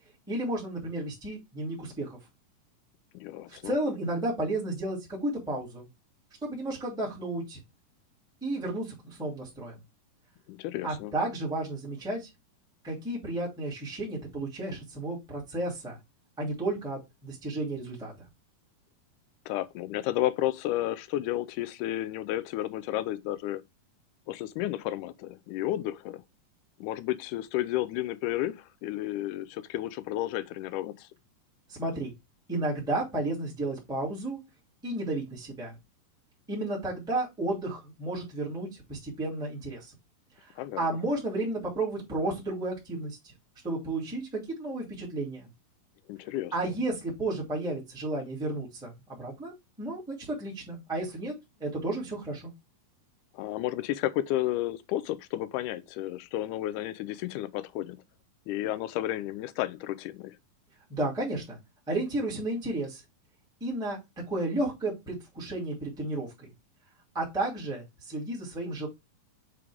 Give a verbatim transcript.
Или можно, например, вести дневник успехов. Ясно. В целом, иногда полезно сделать какую-то паузу, чтобы немножко отдохнуть и вернуться к новым настроям. Интересно. А также важно замечать, какие приятные ощущения ты получаешь от самого процесса, а не только от достижения результата. Так, ну у меня тогда вопрос, э, что делать, если не удается вернуть радость даже после смены формата и отдыха? Может быть, стоит сделать длинный перерыв или все-таки лучше продолжать тренироваться? Смотри, иногда полезно сделать паузу и не давить на себя. Именно тогда отдых может вернуть постепенно интерес. Ага. А можно временно попробовать просто другую активность, чтобы получить какие-то новые впечатления. Интересно. А если позже появится желание вернуться обратно, ну, значит, отлично. А если нет, это тоже все хорошо. А может быть, есть какой-то способ, чтобы понять, э, что новое занятие действительно подходит, и оно со временем не станет рутиной? Да, конечно. Ориентируйся на интерес и на такое легкое предвкушение перед тренировкой. А также следи за своим же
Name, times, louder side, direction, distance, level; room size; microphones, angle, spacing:
voice 1, 0.3-2.2 3.5-5.9 6.4-7.6 8.4-9.8 10.8-12.3 12.8-16.0 16.4-18.1 31.7-32.1 32.5-34.4 34.8-35.8 36.5-39.9 40.8-43.3 43.6-45.5 46.5-48.9 49.2-49.5 49.8-51.3 51.6-52.5 60.9-61.6 61.9-63.0 63.6-64.0 64.3-66.5 67.1-68.9, right 2 dB, ahead, 1.9 m, -32 dB
voice 2, 3.1-3.7 10.5-11.1 19.5-23.6 24.3-26.2 26.8-31.1 40.6-41.0 46.1-46.7 53.3-58.0 58.5-60.4, left 14 dB, 80° left, 2.0 m, -32 dB
7.8 x 3.7 x 3.5 m
omnidirectional pair, 3.9 m